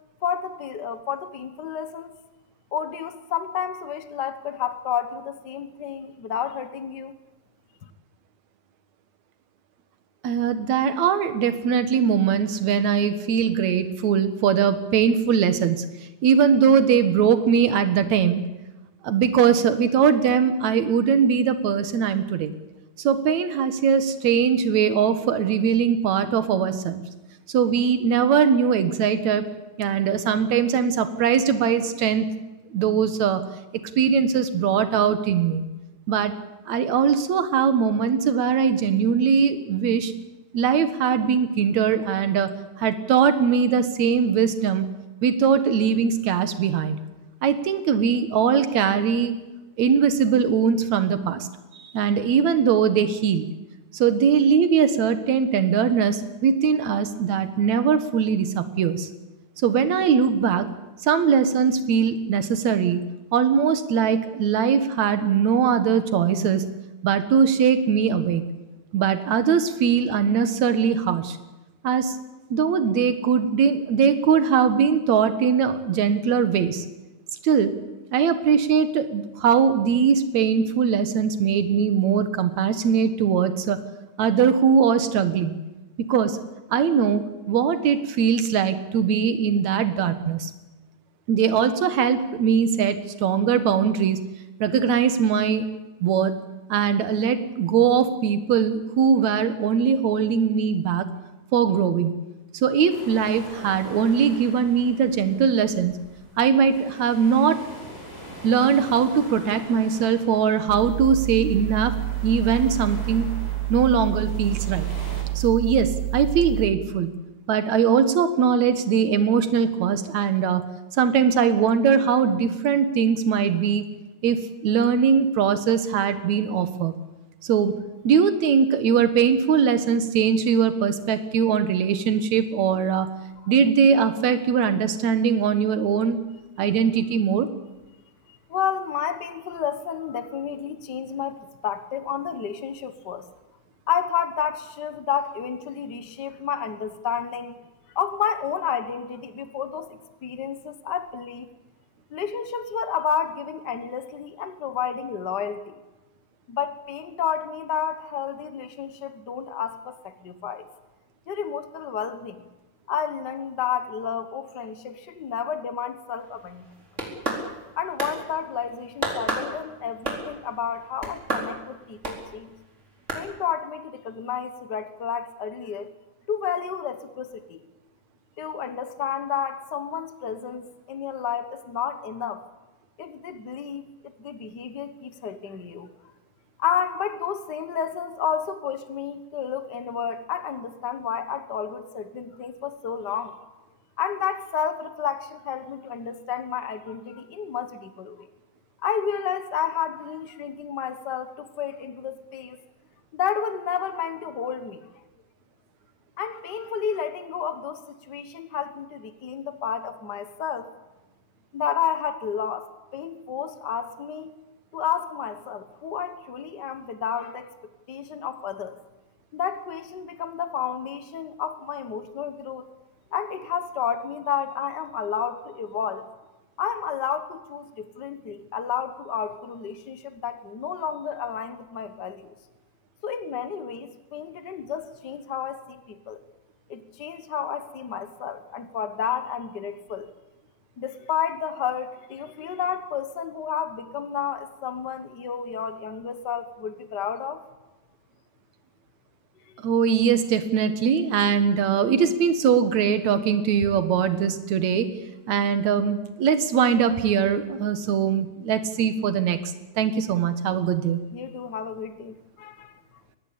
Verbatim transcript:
For the, pa- uh, for the painful lessons, or do you sometimes wish life could have taught you the same thing without hurting you? Uh, there are definitely moments when I feel grateful for the painful lessons, even though they broke me at the time, uh, because without them, I wouldn't be the person I'm today. So, pain has a strange way of revealing part of ourselves. So, we never knew excited, and uh, sometimes I'm surprised by strength those uh, experiences brought out in me. But I also have moments where I genuinely wish life had been kinder and uh, had taught me the same wisdom without leaving scars behind. I think we all carry invisible wounds from the past, and even though they heal, so they leave a certain tenderness within us that never fully disappears. So when I look back, some lessons feel necessary, almost like life had no other choices but to shake me awake. But others feel unnecessarily harsh, as though they could, they could have been taught in gentler ways. Still, I appreciate how these painful lessons made me more compassionate towards uh, others who are struggling because I know what it feels like to be in that darkness. They also helped me set stronger boundaries, recognize my worth, and let go of people who were only holding me back for growing. So, if life had only given me the gentle lessons, I might have not learned how to protect myself or how to say enough even something no longer feels right. So, yes, I feel grateful, but I also acknowledge the emotional cost, and uh, sometimes I wonder how different things might be if learning process had been offered. So, do you think your painful lessons changed your perspective on relationship, or uh, did they affect your understanding on your own identity more? Well, my painful lesson definitely changed my perspective on the relationship first. I thought that shift that eventually reshaped my understanding of my own identity before those experiences. I believed relationships were about giving endlessly and providing loyalty. But pain taught me that healthy relationships don't ask for sacrifice. Your emotional well-being. I learned that love or friendship should never demand self-abandonment. And once that realization settled in, everything about how I connect with people changed. Pain taught me to recognize red flags earlier, to value reciprocity, to understand that someone's presence in your life is not enough if they believe if their behavior keeps hurting you. And but those same lessons also pushed me to look inward and understand why I tolerated certain things for so long. And that self-reflection helped me to understand my identity in much deeper way. I realized I had been shrinking myself to fit into the space that was never meant to hold me. And painfully letting go of those situations helped me to reclaim the part of myself that I had lost. Pain forced asked me to ask myself who I truly am without the expectation of others. That question became the foundation of my emotional growth, and it has taught me that I am allowed to evolve. I am allowed to choose differently, allowed to outgrow relationships that no longer align with my values. So, in many ways, pain didn't just change how I see people, it changed how I see myself, and for that, I'm grateful. Despite the hurt, do you feel that person who have become now is someone you, your younger self would be proud of? Oh, yes, definitely. And uh, it has been so great talking to you about this today. And um, let's wind up here. Uh, so let's see for the next. Thank you so much. Have a good day. You too have a good day.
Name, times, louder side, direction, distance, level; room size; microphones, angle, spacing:
voice 1, 0.2-2.2 2.7-7.1 7.8-7.9 133.4-133.5 138.5-143.3 143.9-147.5 147.9-151.5 152.1-155.8 156.5-160.7 161.3-162.5 162.9-166.7 167.8-172.5 173.1-175.9 176.3-177.6 178.4-182.5 183.0-185.9 186.6-193.4 194.0-198.3 198.8-202.6 203.1-204.9 206.2-210.7 211.5-214.3 214.7-217.6 217.9-218.8 219.3-222.7 223.1-226.1 226.6-232.3 233.0-236.2 236.7-240.1 240.8-247.4 249.5-249.6 261.1-262.7, left 8 dB, 50° left, 1.3 m, -30 dB
voice 2, 10.2-15.8 16.2-18.5 19.0-22.5 23.0-27.0 27.5-29.5 29.8-32.3 32.7-33.4 34.0-35.6 36.1-36.3 36.7-40.1 40.5-44.9 45.2-47.0 47.4-49.3 49.8-51.5 51.8-53.5 53.9-59.1 59.6-60.7 61.0-63.0 63.3-66.7 67.0-68.4 68.9-71.4 71.8-72.2 72.5-76.8 77.4-77.7 78.1-83.8 84.2-85.6 86.0-86.4 86.7-90.5 91.3-94.3 94.6-95.7 96.0-96.4 96.7-101.1 101.5-102.1 102.6-106.0 106.4-107.6 108.4-111.9 112.2-113.3 113.7-114.9 115.4-117.1 117.5-120.6 121.0-123.8 124.2-126.9 127.4-133.1 133.5-136.2 136.6-137.5 249.6-254.9 255.3-261.0, right 7 dB, 65° right, 2.7 m, -21 dB
sound 1, 102.9-115.2, equal, 15° left, 6.8 m, -43 dB
sound 2, 110.7-116.7, right 19 dB, 85° right, 3.1 m, -28 dB
sound 3, 166.7-167.7 168.0-168.2 169.0-169.5 170.0-170.4 171.0-171.5 172.0-172.2 173.1-173.2, right 2 dB, 20° right, 4.5 m, -28 dB
24.0 x 18.5 x 8.6 m
omnidirectional pair, 3.7 m